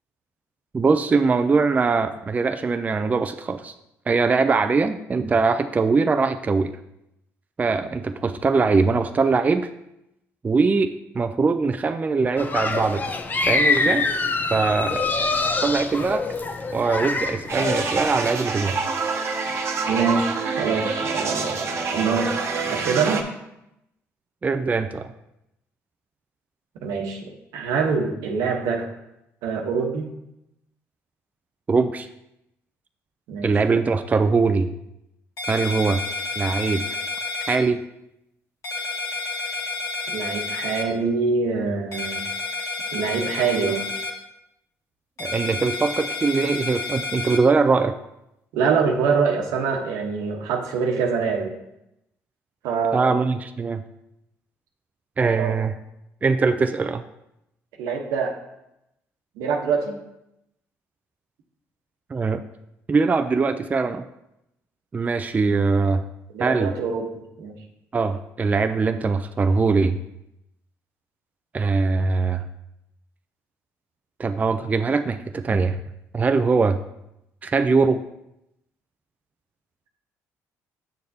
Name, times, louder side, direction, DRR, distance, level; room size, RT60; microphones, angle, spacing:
voice 1, 0.7-3.7 4.1-6.7 7.6-9.7 10.4-13.1 13.5-14.1 14.5-15.3 15.6-16.3 16.7-18.8 24.4-25.1 31.7-32.1 33.4-34.7 35.5-36.0 36.4-36.9 37.5-37.8 45.2-48.0 52.9-53.8 55.2-55.7 56.2-57.0 62.1-62.4 62.9-64.1 64.9-66.0 66.4-66.7 67.9-70.0 71.5-72.5 74.2-75.8 76.1-76.8 77.4-78.0, right 4 dB, 25° right, 8 dB, 0.4 m, -22 dB
sound 1, 12.4-18.3, left 3 dB, 30° left, 0.7 m, -25 dB
sound 2, 17.5-23.2, right 4 dB, 50° right, 1.0 m, -26 dB
voice 2, 19.9-22.3 22.7-23.2 26.8-28.9 29.4-30.1 33.3-33.5 40.1-42.2 42.9-43.8 48.5-51.5 52.6-53.2 55.4-55.6 57.8-58.4 59.4-59.9 66.3-67.1 67.4-67.5, right 5 dB, 85° right, 3 dB, 1.1 m, -24 dB
sound 3, 35.4-37.6 38.6-40.8 41.9-44.1 45.2-47.4, left 3 dB, 60° left, 1.9 m, -30 dB
7.9 x 6.5 x 2.8 m, 0.85 s
supercardioid pair, 80°, 6 cm